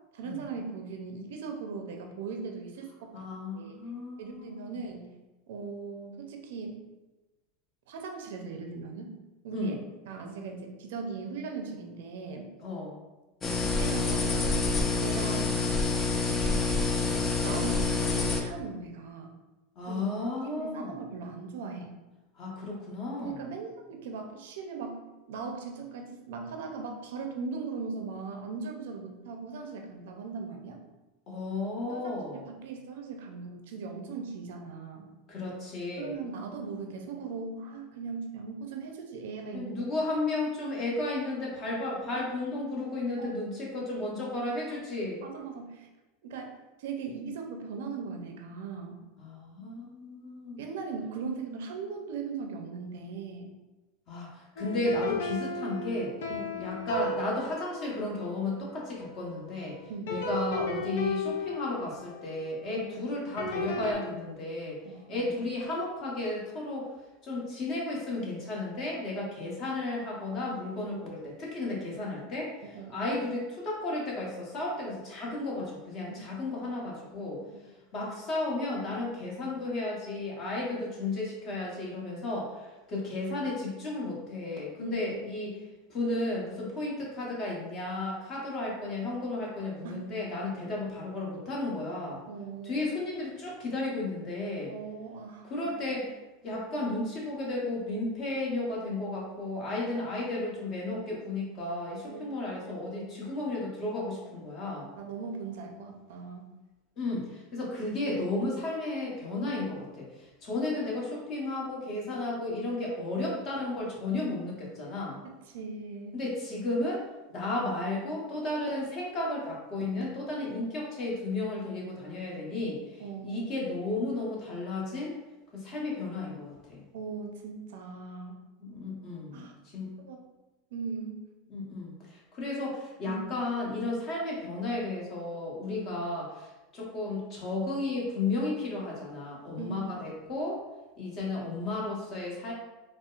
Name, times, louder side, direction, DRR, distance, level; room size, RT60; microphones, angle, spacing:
voice 1, 0.1-3.2 3.5-3.8 4.2-5.0 5.5-6.8 7.9-9.1 9.4-9.7 10.1-12.5 13.6-14.6 15.0-15.6 16.3-16.5 17.4-19.3 19.9-20.1 20.4-21.9 23.2-25.0 25.3-30.8 31.9-35.0 36.0-39.8 43.2-43.3 43.7-43.8 44.7-44.8 45.2-45.9 46.2-46.5 46.8-49.0 50.6-53.5 56.3-56.7 59.9-60.2 62.8-62.9 64.8-65.3 72.7-73.1 76.2-76.3 84.8-85.2 89.8-90.0 92.3-92.9 94.7-96.1 99.8-99.9 102.1-102.3 105.0-106.4 107.9-108.0 115.2-116.1 123.0-123.5 126.9-128.4 129.3-129.5 130.1-130.2 130.7-131.2 132.4-132.5 133.0-133.4 139.6-140.0, right 4 dB, 80° right, 3 dB, 0.5 m, -39 dB
voice 2, 3.1-4.8 9.5-9.7 12.6-13.0 19.7-20.9 22.4-23.4 31.3-32.5 35.3-36.1 39.5-45.3 49.2-50.6 54.1-56.1 56.6-59.8 60.1-64.8 65.1-66.9 67.2-72.5 72.9-77.4 77.9-85.6 85.9-92.2 92.6-94.7 95.4-96.1 96.4-104.9 107.0-115.2 116.1-117.0 117.3-125.1 125.5-126.8 128.6-129.9 131.5-140.6 141.0-142.5, left 2 dB, 40° left, -3 dB, 1.1 m, -33 dB
sound 1, 13.4-18.4, left 3 dB, 20° left, 0.4 m, -27 dB
sound 2, 54.6-59.4 60.1-63.9, left 2 dB, 85° left, 0.4 m, -36 dB
4.3 x 2.0 x 2.4 m, 1.1 s
supercardioid pair, 125°, 0 cm